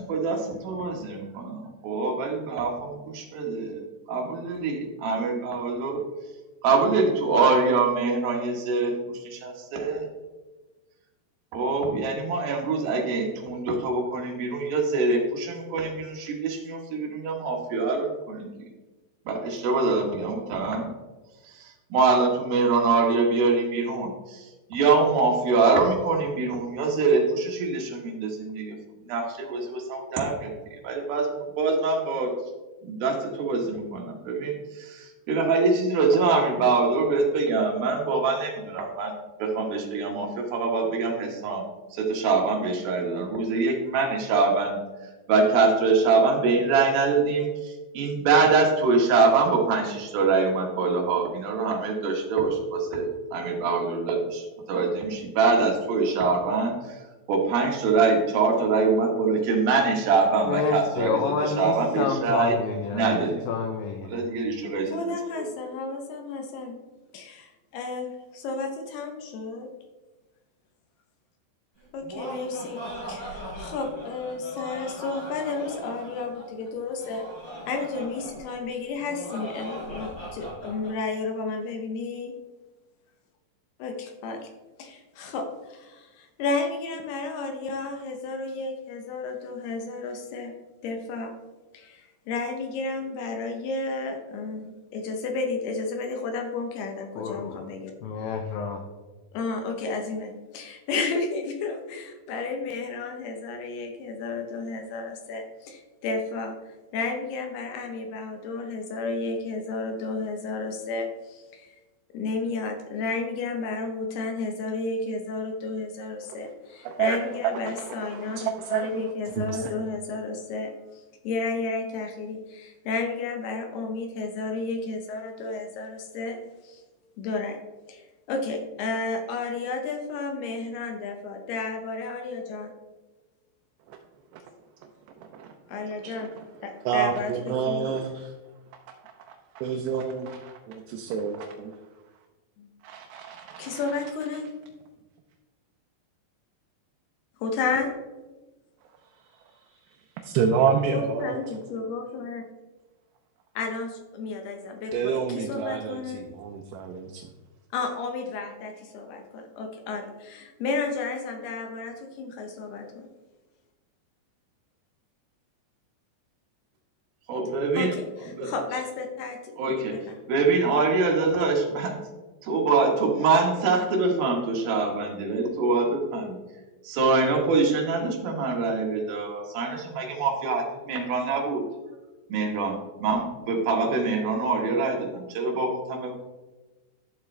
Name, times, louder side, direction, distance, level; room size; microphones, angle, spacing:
voice 1, 0.0-3.8 4.1-6.0 6.6-8.9 9.2-10.1 11.5-18.5 19.3-20.9 21.5-28.8 29.1-30.5 30.8-32.3 32.8-41.6 41.9-44.8 45.3-56.9 57.3-62.5 62.9-63.4 64.1-65.1 65.4-65.5 167.3-167.9 168.3-168.5 169.6-169.9 170.3-172.0 172.4-176.4 176.8-181.6 182.3-186.1, right 4 dB, 65° right, 2.9 m, -24 dB
voice 2, 60.4-63.2 63.5-64.2 97.2-97.6 98.0-98.8, left 5 dB, 90° left, 2.0 m, -28 dB
voice 3, 64.9-66.8 67.1-69.7 71.9-72.8 73.1-77.3 77.7-82.4 83.8-84.5 84.8-90.5 90.8-91.3 91.7-97.9 99.3-111.8 112.1-120.7 121.2-126.4 126.6-126.8 127.2-127.6 127.9-132.7 135.7-136.3 136.6-138.0 142.6-142.7 143.6-144.5 147.4-148.0 150.9-152.4 153.6-156.3 157.7-163.1 167.7-167.9 168.2-169.5 169.9-170.2, left 3 dB, 75° left, 2.7 m, -32 dB
Laughter, 71.8-80.9, equal, 30° left, 3.7 m, -39 dB
voice 4, 116.8-117.2 117.7-119.7 133.9-134.0 134.3-134.4 135.2-135.5 136.0-136.5 136.9-138.3 139.0-141.8 142.8-143.9 149.3-151.4 154.9-157.3, right 7 dB, 80° right, 2.7 m, -29 dB
11.5 x 7.1 x 3.3 m
omnidirectional pair, 5.0 m